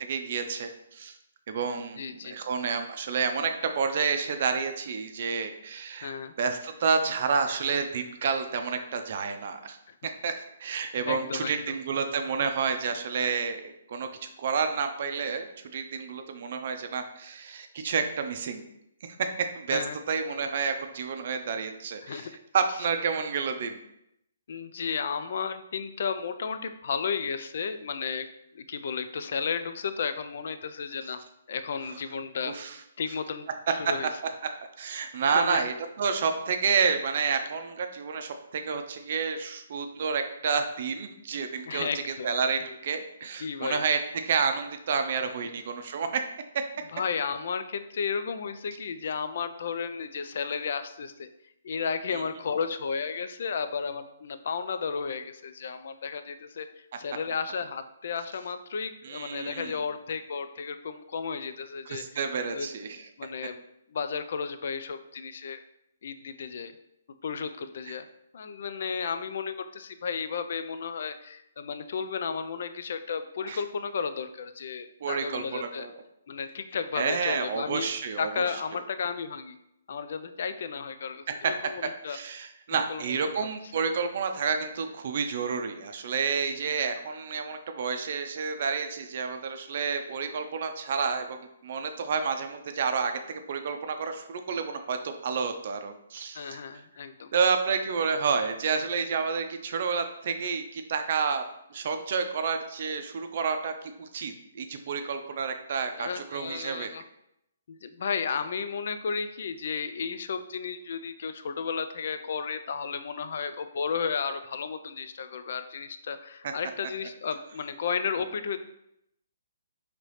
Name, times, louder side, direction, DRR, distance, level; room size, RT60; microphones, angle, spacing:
voice 1, 0.0-1.2 1.5-9.8 10.0-14.1 14.4-18.6 19.0-19.3 19.6-19.8 20.1-22.3 22.5-23.8 32.4-32.8 34.8-44.0 44.3-46.2 52.1-52.2 59.0-59.7 61.9-63.0 73.5-73.6 75.0-75.9 76.9-78.6 82.1-96.6 97.3-101.4 101.7-106.9 116.4-116.5, right 5 dB, 55° right, 7 dB, 0.4 m, -30 dB
voice 2, 2.0-2.4 6.0-6.3 9.9-10.0 11.0-11.8 19.7-20.0 22.0-22.4 24.5-28.3 28.5-31.2 31.5-32.5 33.0-34.1 35.3-35.7 41.7-42.3 43.4-43.8 46.9-51.3 51.6-62.2 62.5-62.7 63.2-63.6 63.9-65.6 66.0-66.7 67.2-68.1 68.3-75.9 76.3-77.9 78.2-79.6 79.9-82.2 82.7-83.5 86.5-86.8 96.3-97.3 106.0-107.0 107.7-118.6, left 6 dB, 60° left, 10 dB, 0.3 m, -33 dB
4.0 x 2.9 x 3.2 m, 0.80 s
hypercardioid pair, 155°, 0 cm